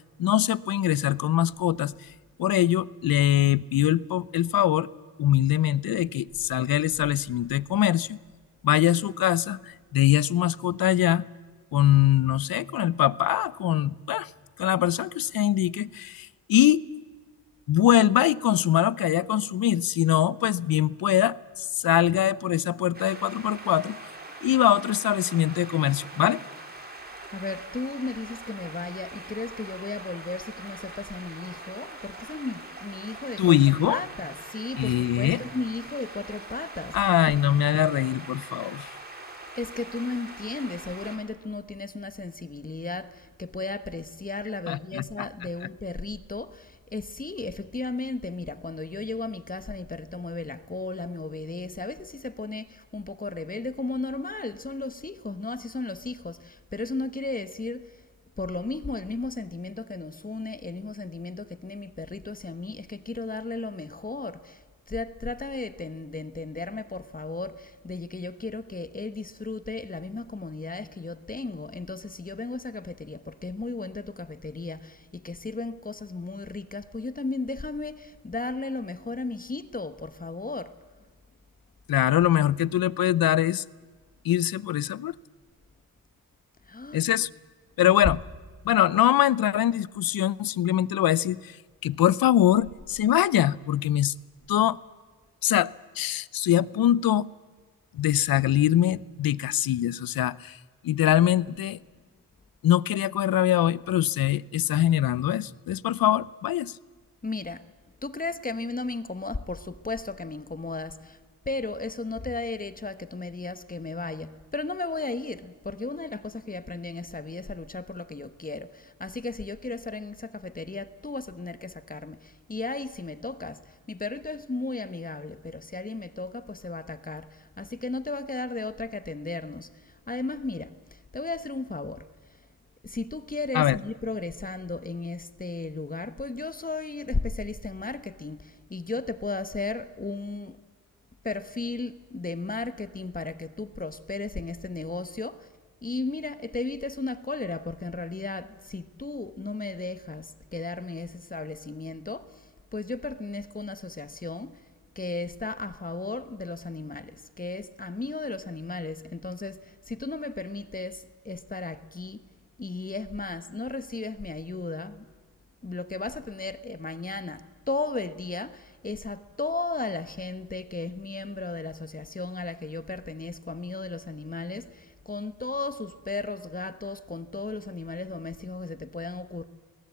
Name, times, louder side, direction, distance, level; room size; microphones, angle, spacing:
voice 1, 0.2-1.9 2.4-4.9 5.2-8.2 8.6-11.3 11.7-14.3 14.6-16.8 17.7-24.0 24.4-26.4 33.4-34.0 34.8-35.4 36.9-38.9 44.7-45.3 81.9-83.6 84.2-85.1 86.9-87.3 87.8-88.2 88.6-91.5 91.8-94.1 94.5-94.8 95.4-97.3 97.9-100.6 100.8-101.8 102.6-106.7 133.5-133.8, left 12 dB, 70° left, 0.6 m, -23 dB
sound 1, 22.9-41.2, right 2 dB, 25° right, 4.2 m, -43 dB
voice 2, 27.3-33.6 33.8-37.0 39.6-58.0 58.4-64.6 64.9-80.7 86.7-87.1 87.8-88.0 107.2-107.6 108.0-111.2 111.5-132.1 132.8-140.6 141.2-145.5 145.8-152.5 152.7-154.6 155.0-162.2 162.6-165.0 165.6-179.4, left 3 dB, 25° left, 1.0 m, -35 dB
21.0 x 18.5 x 8.5 m
cardioid pair, 70°, 37 cm